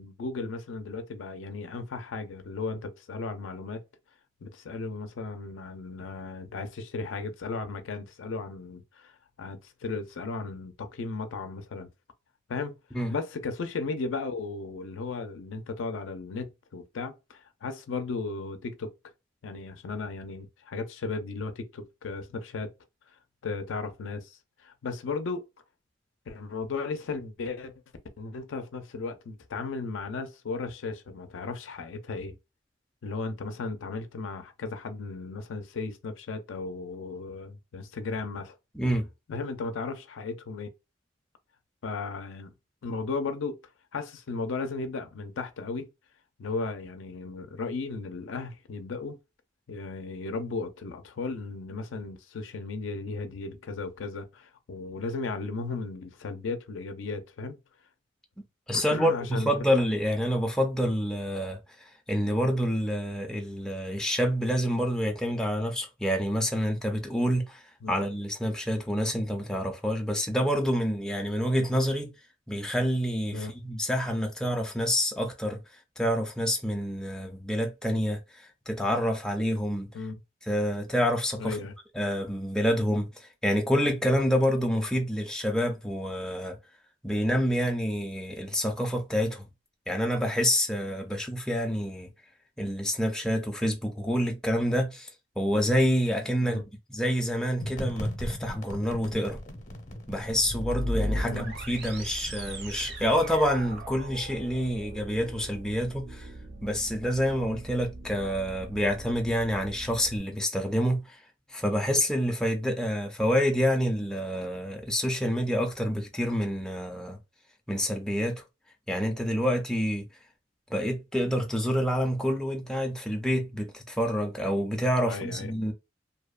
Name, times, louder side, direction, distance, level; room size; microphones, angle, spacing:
voice 1, 0.0-3.8 4.4-9.1 9.4-11.9 12.5-12.7 13.1-18.9 19.4-22.7 23.4-25.4 26.3-27.7 28.2-32.3 33.0-38.6 39.3-40.7 41.8-42.5 42.8-43.6 43.9-45.9 46.4-49.2 49.7-57.6 58.9-59.5 67.8-68.0 73.3-73.5 79.9-80.2 81.4-81.7 96.4-96.6 101.2-101.4 125.0-125.5, left 4 dB, 80° left, 0.4 m, -35 dB
voice 2, 38.7-39.1 58.7-72.1 72.5-75.6 76.0-79.9 80.5-81.6 81.9-86.6 87.0-89.4 89.9-92.1 92.6-95.1 95.4-96.6 96.9-99.4 100.1-106.3 106.6-111.2 111.5-117.2 117.7-118.4 118.9-120.1 120.7-125.7, equal, 5° left, 0.4 m, -27 dB
sound 1, 97.6-103.1, equal, 40° left, 0.6 m, -39 dB
sound 2, 100.2-110.2, equal, 55° right, 0.5 m, -38 dB
2.6 x 2.1 x 2.3 m
head